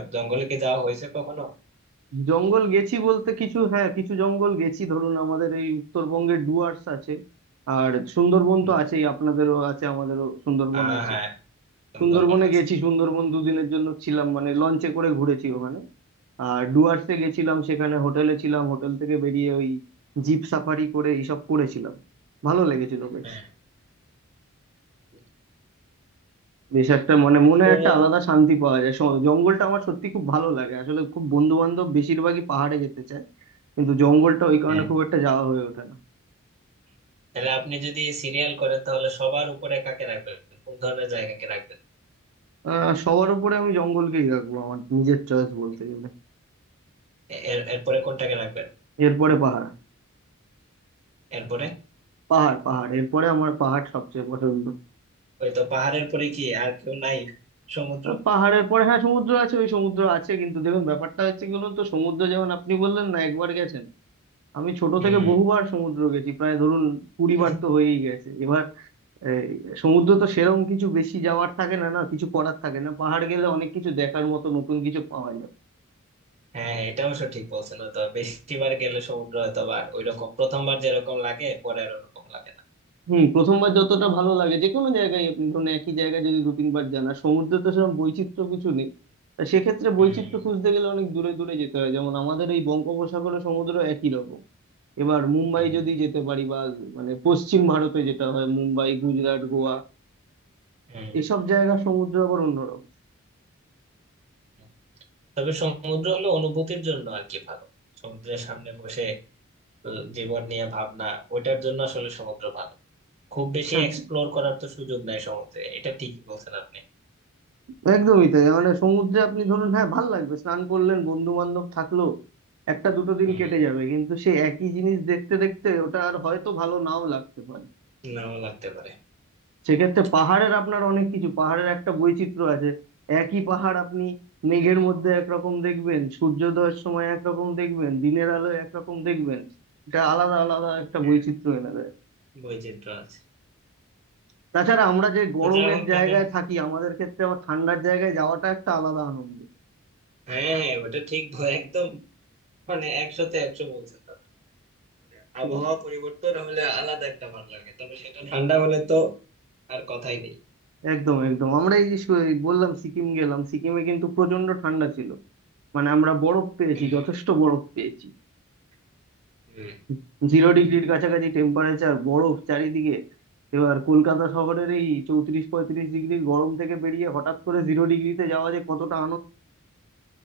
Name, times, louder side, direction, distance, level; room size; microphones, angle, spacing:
voice 1, 0.0-1.5 10.7-11.3 11.9-12.4 23.2-23.5 27.6-28.1 34.7-34.9 37.3-40.4 40.7-41.6 47.3-48.7 51.3-51.8 55.4-57.3 57.7-58.2 65.0-65.3 67.4-67.6 76.5-82.0 82.3-82.4 90.0-90.2 95.6-95.8 100.9-101.2 105.4-107.6 108.0-109.2 109.8-112.7 113.3-116.8 123.3-123.5 128.0-129.0 141.0-141.2 142.3-143.2 145.4-146.3 150.3-152.0 152.7-153.9 155.1-159.1 159.7-160.4 166.7-167.0 169.5-169.8, right 3 dB, 30° right, 0.5 m, -28 dB
voice 2, 2.1-7.2 7.7-11.0 12.0-15.9 16.4-19.8 20.2-21.9 22.4-23.3 26.7-33.2 33.8-35.9 42.6-46.1 49.0-49.7 52.3-54.8 58.0-63.9 64.5-68.7 69.2-75.5 83.1-88.9 89.4-94.4 95.0-99.8 101.1-102.8 113.7-114.0 117.8-122.2 122.7-127.6 129.7-132.8 133.1-139.5 139.9-141.9 144.5-149.4 155.4-155.5 160.8-165.2 165.7-168.1 169.9-173.0 173.5-179.2, right 6 dB, 90° right, 0.3 m, -22 dB
4.0 x 3.1 x 2.4 m
head